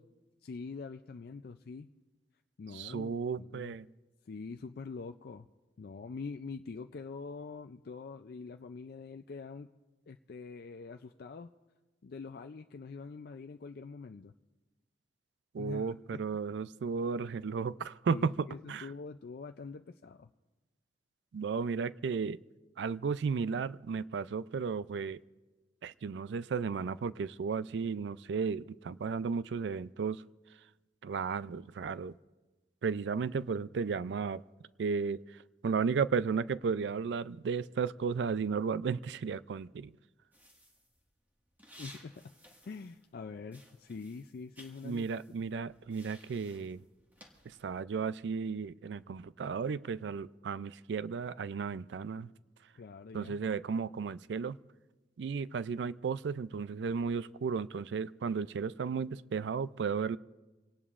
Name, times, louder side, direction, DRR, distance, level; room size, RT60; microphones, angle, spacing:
voice 1, 0.4-1.9 2.6-3.1 3.4-3.7 4.3-5.5 5.8-9.7 10.1-11.5 12.0-14.3 15.6-16.2 18.1-20.3 41.8-42.3 42.7-45.1 52.8-53.4, left 4 dB, 60° left, 6 dB, 0.4 m, -44 dB
voice 2, 2.7-3.8 15.5-18.9 21.3-22.4 22.8-25.2 25.8-30.2 31.0-32.1 32.8-34.4 34.8-35.2 35.6-39.9 44.8-46.8 47.6-52.3 53.1-54.6 55.2-60.2, right 5 dB, 75° right, 17 dB, 0.4 m, -34 dB
sound 1, 40.3-43.2 43.5-47.8, equal, 10° right, 1.7 m, -58 dB
25.5 x 18.0 x 2.5 m, 1.2 s
head